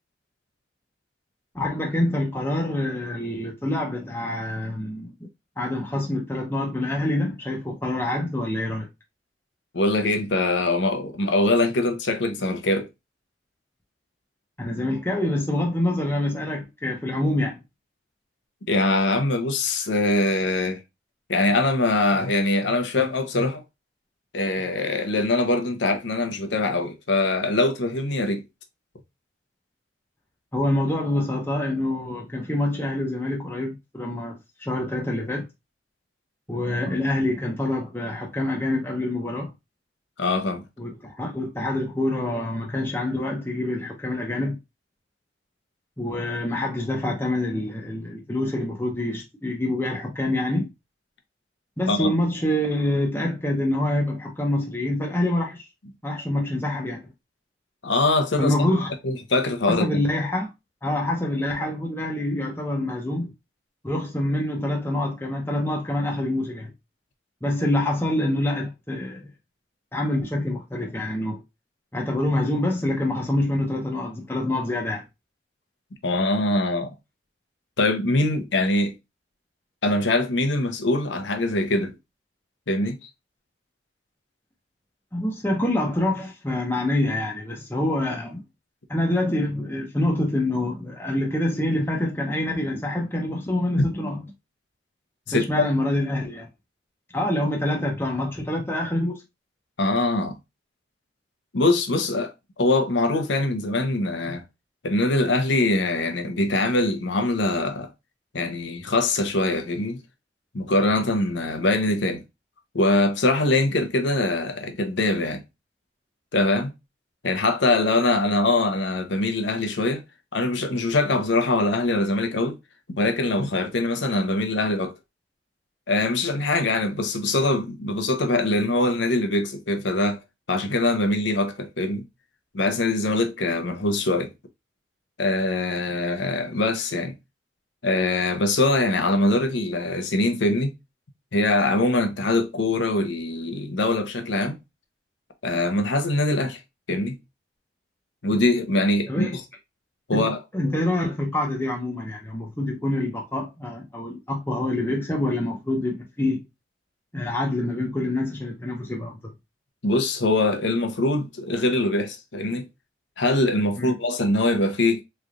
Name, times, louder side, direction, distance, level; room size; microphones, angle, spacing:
voice 1, 1.5-5.1 5.6-8.9 14.6-17.6 30.5-35.5 36.5-39.5 40.8-44.6 46.0-50.7 51.8-55.7 56.0-57.0 58.4-58.9 59.7-60.5 60.8-63.3 63.8-66.7 67.4-69.3 69.9-71.4 71.9-75.1 85.1-88.4 88.9-94.3 95.3-96.5 97.1-99.2 149.1-149.4 150.1-156.4 157.1-159.3 163.7-164.0, left 1 dB, 10° left, 0.7 m, -26 dB
voice 2, 9.7-12.9 18.7-20.8 21.3-23.6 24.3-28.4 36.9-37.0 40.2-40.6 51.9-52.1 57.8-58.5 59.0-60.0 76.0-76.9 77.8-78.9 79.8-81.9 82.7-83.0 93.8-93.9 95.3-95.7 99.8-100.4 101.5-104.4 104.8-107.9 108.3-110.0 110.5-112.2 112.7-115.4 116.3-116.7 117.2-120.0 120.3-122.6 123.0-124.9 125.9-130.2 130.5-132.0 132.5-134.3 135.2-137.1 137.8-140.7 141.3-144.6 145.4-146.6 146.9-147.2 148.2-149.4 150.1-150.4 159.8-162.7 163.2-165.0, left 2 dB, 85° left, 0.8 m, -23 dB
3.8 x 3.3 x 2.4 m
head